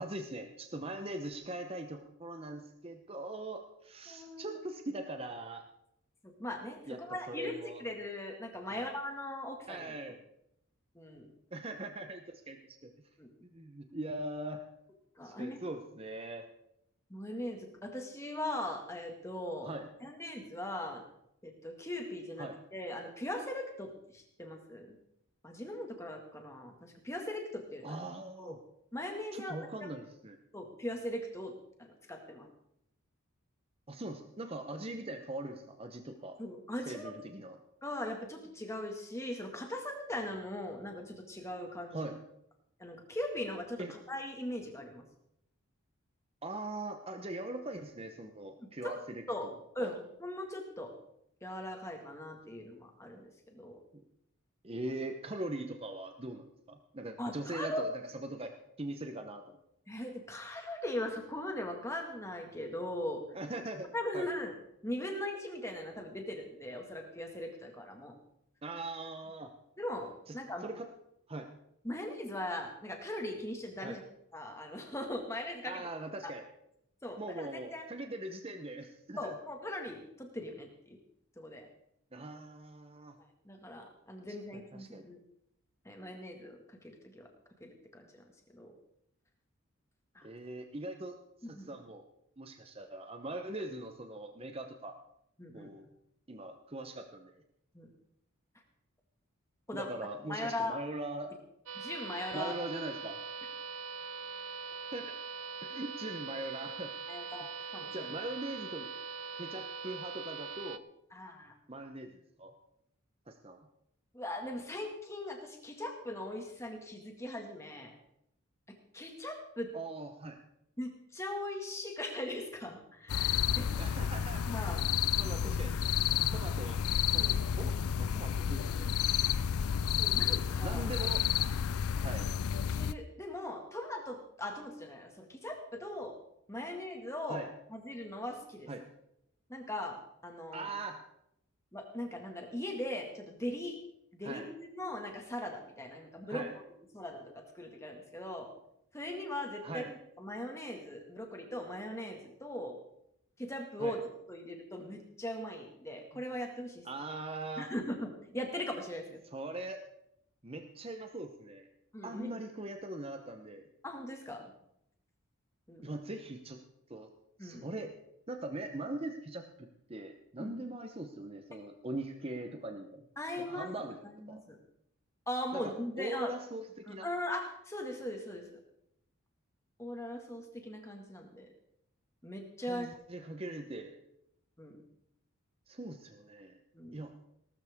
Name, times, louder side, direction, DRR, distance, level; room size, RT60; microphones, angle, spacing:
voice 1, 0.0-5.6 6.9-7.8 8.7-8.9 9.7-10.2 11.5-12.9 13.5-14.7 15.2-16.5 19.6-19.9 22.4-22.6 27.8-28.6 29.3-30.4 33.9-36.4 36.8-37.6 41.9-42.2 43.8-44.0 46.4-49.9 54.6-59.6 63.3-64.3 68.6-69.5 70.3-70.4 70.6-70.9 71.3-71.5 73.8-74.0 75.6-76.5 77.2-79.3 82.1-83.2 84.5-85.0 90.2-91.2 91.5-92.0 92.4-95.0 95.5-95.9 96.3-97.4 99.7-101.4 102.3-103.2 104.9-105.1 105.6-106.9 107.6-108.9 109.4-110.8 111.7-112.1 112.4-112.5 113.3-113.6 119.7-120.4 123.8-124.7 125.2-125.7 126.3-126.8 127.1-128.9 130.6-131.2 132.0-132.3 137.3-137.5 138.7-138.8 140.5-141.0 144.2-144.5 146.3-146.5 149.6-149.9 153.8-154.0 156.1-156.2 156.8-157.7 159.3-159.8 160.4-161.7 162.0-163.7 165.8-166.6 166.9-167.1 167.4-167.9 168.3-173.0 173.4-174.0 174.3-174.4 175.5-177.1 182.7-184.0 185.7-186.6 186.9-187.1, right 2 dB, 25° right, 6 dB, 0.9 m, -41 dB
voice 2, 4.1-4.5 6.2-7.5 7.8-9.9 11.0-11.3 13.2-13.3 15.2-15.6 17.1-19.7 20.0-21.0 21.4-24.9 25.4-28.0 28.4-28.6 28.9-29.6 30.5-31.5 31.8-32.5 36.4-37.1 37.8-42.1 42.8-45.0 48.6-48.9 49.3-49.5 49.8-50.9 51.4-53.8 57.2-57.9 59.9-63.2 63.9-64.5 64.8-68.1 69.8-70.7 71.8-74.0 74.3-75.9 76.2-76.3 77.0-77.8 79.2-81.0 81.4-81.7 83.5-85.2 85.9-87.3 87.6-88.0 88.5-88.7 90.2-90.3 91.4-91.7 95.4-95.9 97.7-97.9 99.7-99.9 100.3-100.8 101.8-102.5 107.1-108.1 111.1-111.5 114.1-118.0 118.9-119.7 120.8-123.7 124.4-124.8 127.2-127.4 129.9-130.8 132.7-136.2 136.5-137.4 137.7-138.7 139.5-140.7 141.7-143.8 144.2-146.5 146.9-148.5 148.9-152.8 153.4-154.0 154.3-156.9 157.6-159.2 161.9-162.3 163.8-164.5 165.7-165.9 167.4-167.7 170.4-170.6 173.2-173.7 174.0-174.6 175.3-176.3 176.9-178.6 179.8-181.5 182.2-182.9 184.6-184.8 186.7-186.9, left 1 dB, 15° left, 3 dB, 1.9 m, -40 dB
sound 1, 101.7-110.8, right 5 dB, 65° right, 0.6 m, -42 dB
sound 2, 123.1-132.9, left 8 dB, 85° left, 0.4 m, -31 dB
18.5 x 13.0 x 3.6 m, 0.77 s
head